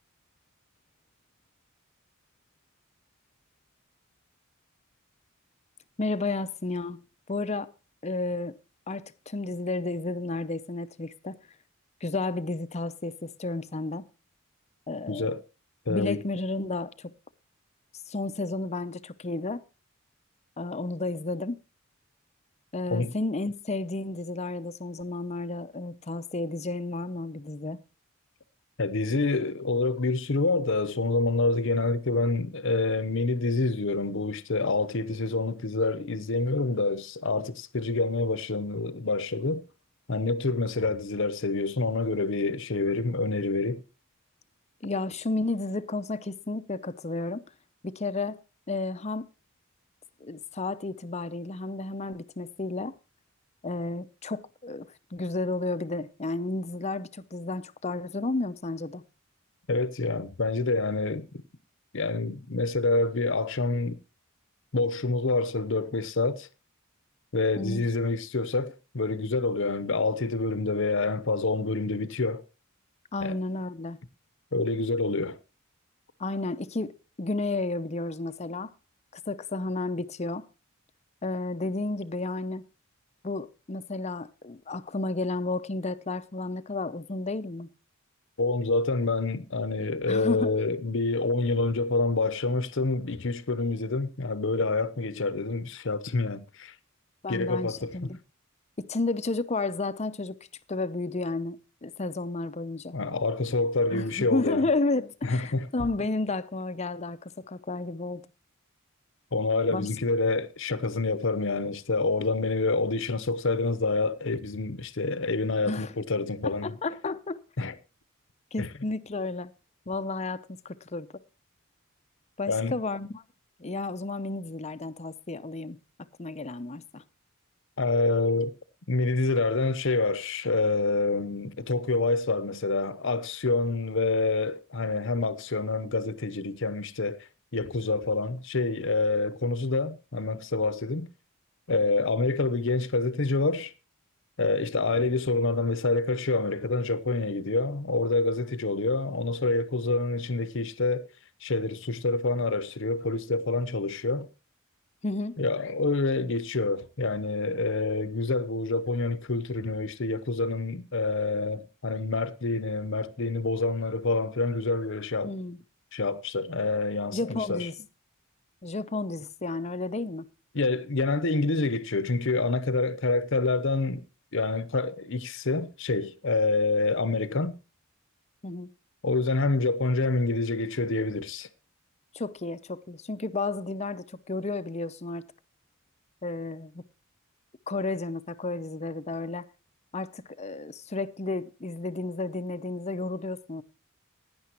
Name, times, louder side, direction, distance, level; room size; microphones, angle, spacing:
voice 1, 6.0-7.0 7.3-7.7 8.0-8.5 8.9-11.4 12.0-14.1 14.9-15.3 15.9-17.1 18.1-19.6 20.6-21.6 22.7-27.8 44.8-47.4 47.8-48.4 48.7-49.3 50.2-52.9 53.6-59.0 67.6-67.8 73.1-74.0 76.2-76.9 77.2-78.7 79.1-80.5 81.2-82.6 83.2-87.7 90.1-90.5 97.2-98.2 98.8-100.4 100.7-103.0 103.9-108.2 109.7-109.9 115.7-115.9 116.4-117.4 118.5-119.5 119.9-121.1 122.4-123.2 123.6-125.8 126.2-127.0 155.0-155.4 165.2-165.6 167.1-167.7 168.6-170.3 178.4-178.7 182.1-185.3 186.2-186.8 187.7-189.4 189.9-193.6, left 2 dB, 30° left, 0.6 m, -32 dB
voice 2, 15.1-15.4 15.9-16.2 22.9-23.1 28.8-39.6 40.1-43.8 59.7-61.3 61.9-64.0 64.7-66.5 67.3-72.4 73.2-73.3 74.5-75.4 88.4-96.7 97.3-97.9 102.9-104.7 105.2-105.7 109.3-116.8 117.6-117.7 118.6-118.7 122.5-122.8 127.8-128.5 128.9-137.2 137.5-141.1 141.7-143.7 144.4-151.1 151.4-154.3 155.4-165.3 165.9-167.7 170.5-174.0 174.3-177.5 179.0-181.5, left 3 dB, 60° left, 0.8 m, -27 dB
16.5 x 10.5 x 3.0 m
head